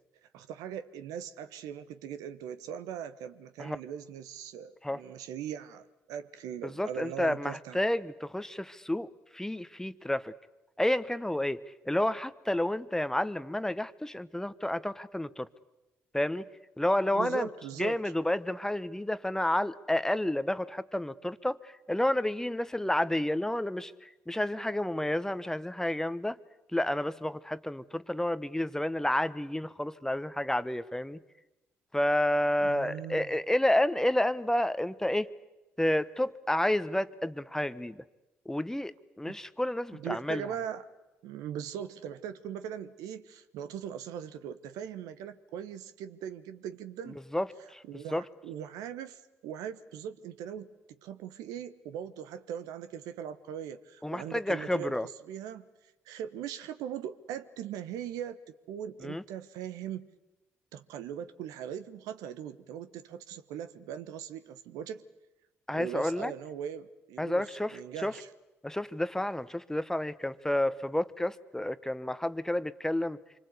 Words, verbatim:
أخطر حاجة الناس actually ممكن to get into it سواء بقى ها كمكان لbusiness ها مشاريع أكل I بالظبط، don't انت know أنت هت محتاج تخش في سوق فيه فيه ترافيك ايا كان هو ايه، اللي هو حتى لو انت يا معلم ما نجحتش انت هتاخد هتاخد حتى من التورته، فاهمني؟ اللي هو لو انا بالظبط جامد بالظبط وبقدم حاجه جديده فانا على الاقل باخد حتى من التورته، اللي هو انا بيجي الناس العاديه اللي هو انا مش مش عايزين حاجه مميزه، مش عايزين حاجه جامده، لا انا بس باخد حتى من التورته، اللي هو بيجي لي الزبائن العاديين خالص اللي عايزين حاجه عاديه، فاهمني؟ ف مم. الى ان الى ان بقى انت ايه ت- تبقى عايز بقى تقدم حاجه جديده، ودي مش كل الناس دي محتاجة بتعملها. بقى مم، بالظبط انت محتاج تكون بقى فعلا ايه نقطته الاصغر زي ما انت بتقول، انت فاهم مجالك كويس جدا جدا جدا بالظبط وع... بالظبط وعارف وعارف بالظبط انت ناوي تكبر فيه ايه، وبرضه حتى لو انت عندك الفكره العبقريه ومحتاجه وعندك الماتيريال خبره. الخاص بيها خ... مش خبره برضه قد ما هي تكون م? انت فاهم تقلبات كل حاجه. دي في مخاطره يا دود، انت ممكن تحط فلوسك كلها في البند خاص بيك او في البروجكت عايز وبس اقول I don't لك know where عايز اقول لك يبوظ ما شفت ينجحش. شفت شفت ده فعلا شفت ده فعلا كان في في بودكاست كان مع حد كده بيتكلم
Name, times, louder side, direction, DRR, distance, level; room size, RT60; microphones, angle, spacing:
voice 1, 0.3-7.8 17.1-18.0 32.6-33.3 39.2-39.4 39.9-40.9 41.2-47.2 47.9-50.7 51.0-55.7 56.0-60.1 60.7-65.1 65.7-68.3, right 9 dB, 75° right, 12 dB, 1.1 m, -40 dB
voice 2, 6.6-10.3 10.8-15.5 16.1-16.5 16.8-17.5 17.8-26.4 26.7-31.2 31.9-35.3 35.8-38.0 38.4-40.5 47.3-47.8 48.1-48.2 54.0-55.1 59.0-59.2 65.7-66.3 67.2-68.1 68.6-73.2, left 1 dB, 10° left, 14 dB, 1.1 m, -30 dB
26.0 x 24.5 x 8.3 m, 1.0 s
hypercardioid pair, 50°, 6 cm